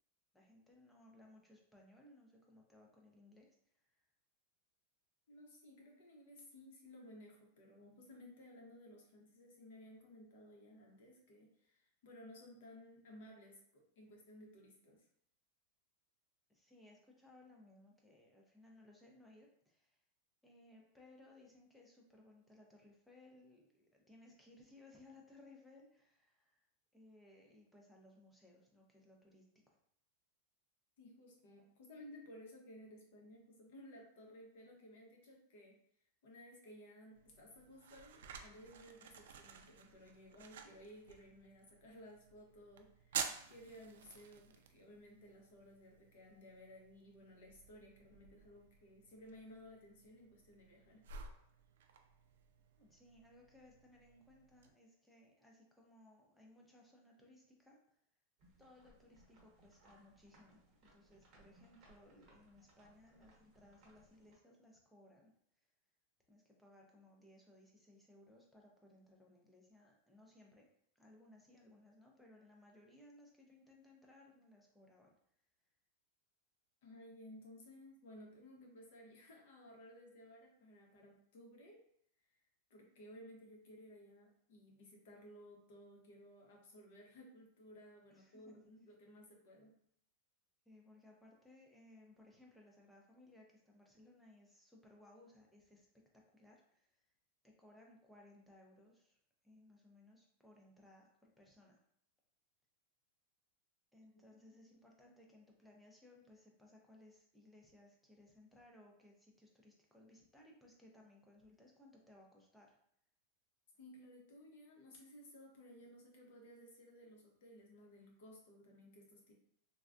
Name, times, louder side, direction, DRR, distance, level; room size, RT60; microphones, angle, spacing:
voice 1, 0.3-4.0 16.5-20.0 20.4-29.8 52.8-57.8 58.6-65.7 66.3-70.7 71.0-75.1 88.1-88.6 90.7-95.9 96.1-97.0 97.4-101.8 103.9-112.8, left 1 dB, 5° left, -1 dB, 0.4 m, -63 dB
voice 2, 5.3-15.1 31.0-35.8 36.2-51.1 76.8-81.8 82.7-89.8 113.8-119.3, left 1 dB, 60° left, 0 dB, 0.8 m, -57 dB
sound 1, 37.1-54.7, right 7 dB, 80° right, 0.3 m, -51 dB
sound 2, 58.4-64.3, right 1 dB, 25° right, 0.8 m, -68 dB
3.4 x 2.2 x 2.4 m, 0.68 s
supercardioid pair, 175°, 0 cm